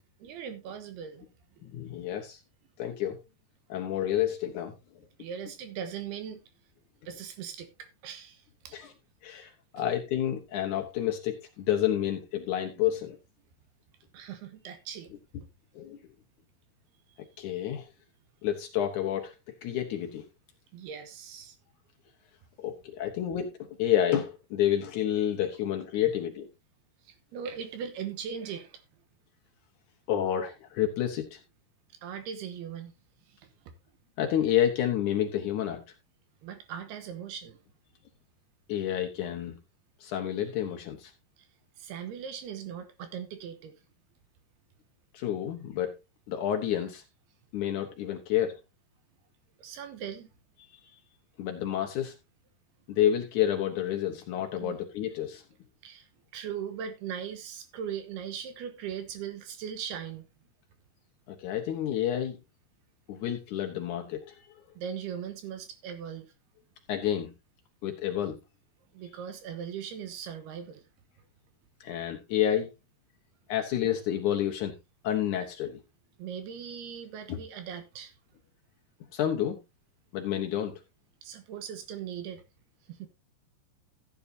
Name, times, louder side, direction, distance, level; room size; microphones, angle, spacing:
voice 1, 0.2-1.3 1.8-1.9 5.2-6.5 7.1-8.9 14.1-15.1 17.4-17.6 20.7-21.6 27.0-28.8 32.0-32.9 33.3-33.7 36.4-37.6 41.4-41.5 41.8-43.7 49.6-50.3 54.6-54.8 55.8-60.2 64.8-66.3 68.9-70.8 76.2-78.1 81.2-82.4 82.9-83.1, right 8 dB, 70° right, 2.9 m, -39 dB
voice 2, 1.6-2.4 2.8-3.2 3.7-4.7 8.7-8.9 9.2-13.2 15.7-16.0 17.4-17.9 18.4-19.3 19.6-20.3 22.6-23.5 23.8-26.5 30.1-31.4 34.2-35.8 38.7-39.6 40.0-41.1 45.1-46.0 46.3-47.0 47.5-48.6 51.4-52.1 52.9-55.4 61.3-62.4 63.1-64.5 66.9-67.3 67.8-68.4 71.8-72.7 73.5-74.8 75.0-75.8 77.3-77.4 79.1-79.6 80.1-80.8, left 10 dB, 90° left, 1.7 m, -29 dB
15.0 x 8.4 x 2.7 m
omnidirectional pair, 5.2 m